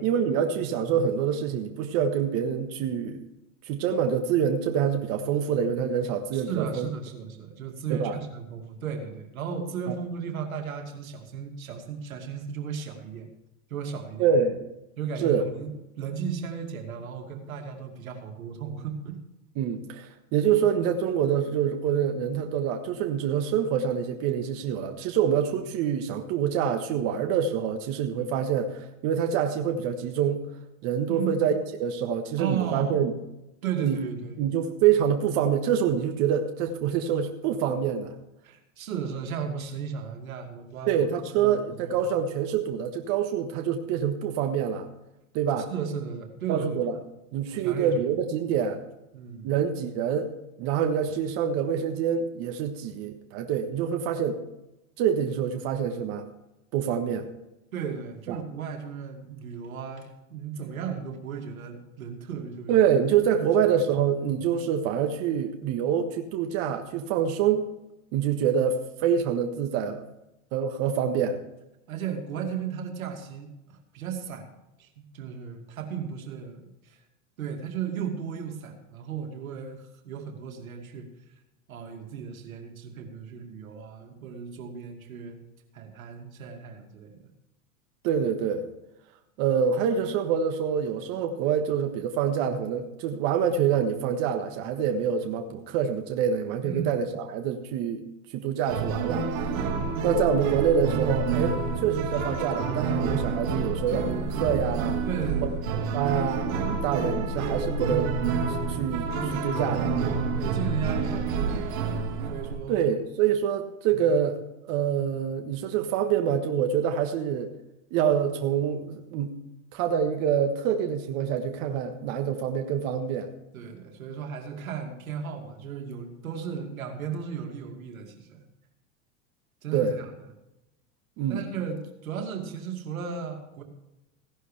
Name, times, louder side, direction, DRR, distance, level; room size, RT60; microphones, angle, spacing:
voice 1, 0.0-3.2 3.6-6.8 7.9-8.1 14.2-14.6 15.2-15.5 19.6-30.4 30.8-31.5 31.8-33.1 33.8-34.0 34.4-38.1 40.9-44.9 45.3-45.7 46.5-46.9 47.3-48.8 49.4-50.3 50.6-54.4 55.0-56.3 56.7-57.3 62.7-67.7 68.1-70.0 70.5-71.4 88.0-88.7 89.4-98.0 98.3-99.6 100.0-105.0 105.9-108.1 108.5-110.0 112.7-114.4 114.6-117.5 117.9-119.3 119.7-123.3 129.7-129.9 131.2-131.4, right 8 dB, 50° right, 5 dB, 1.4 m, -26 dB
voice 2, 6.3-13.3 13.7-14.3 15.0-19.2 31.1-31.3 32.4-33.0 33.6-34.4 38.4-41.0 41.4-42.0 45.6-46.8 47.5-48.0 49.1-49.6 57.7-62.8 63.4-63.6 71.9-74.5 74.8-77.0 77.4-81.1 81.7-85.4 85.7-87.3 96.6-97.0 99.7-100.0 105.0-105.8 110.3-112.9 113.9-114.2 123.5-128.4 129.6-130.1 131.3-133.6, right 7 dB, 90° right, 4 dB, 2.4 m, -35 dB
sound 1, 98.7-112.6, right 5 dB, 75° right, 2.4 m, -28 dB
16.5 x 11.0 x 3.3 m, 0.91 s
hypercardioid pair, 110°, 41 cm